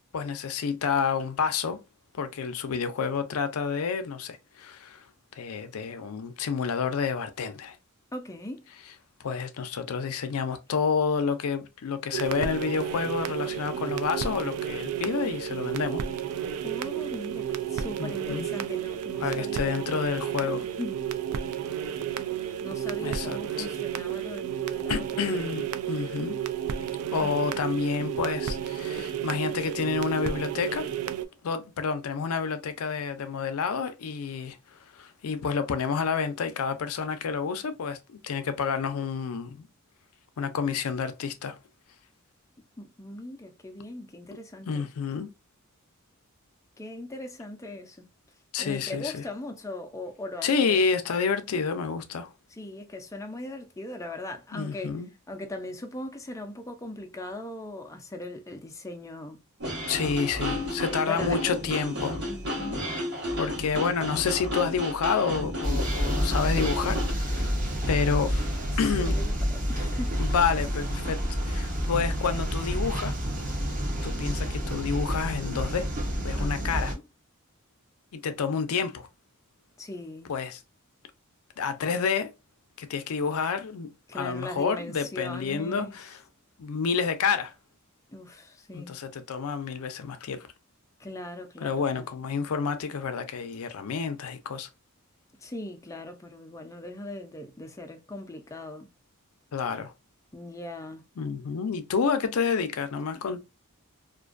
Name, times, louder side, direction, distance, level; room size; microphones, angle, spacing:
voice 1, 0.1-1.8 2.1-5.0 5.4-7.8 9.2-16.0 18.0-18.5 19.2-20.6 23.0-23.7 24.9-26.4 27.1-30.9 31.4-34.6 34.9-39.7 40.4-41.6 44.7-45.3 48.5-49.2 50.4-52.3 54.5-55.1 59.9-62.2 63.4-67.5 67.9-69.2 70.2-71.2 71.5-73.1 74.0-75.9 76.2-76.9 78.1-79.1 80.3-80.6 81.6-82.3 82.8-86.2 86.6-87.5 88.7-90.5 91.6-94.7 99.5-99.9 101.2-103.4, left 5 dB, 75° left, 0.4 m, -29 dB
voice 2, 8.1-8.6 16.6-19.9 20.4-21.0 22.6-25.5 27.2-27.4 42.8-44.9 46.8-48.1 48.6-51.1 52.5-55.0 55.3-59.4 60.6-61.6 62.2-62.9 68.8-70.3 76.3-77.0 79.8-80.3 84.1-86.0 88.1-88.9 91.0-92.1 95.4-98.9 100.3-101.0 103.1-103.2, left 1 dB, 15° left, 0.4 m, -40 dB
sound 1, 12.1-31.3, right 9 dB, 85° right, 0.3 m, -32 dB
sound 2, 59.6-67.1, left 1 dB, 55° right, 1.1 m, -32 dB
sound 3, 65.6-77.0, equal, 35° right, 0.7 m, -29 dB
2.5 x 2.2 x 2.4 m
head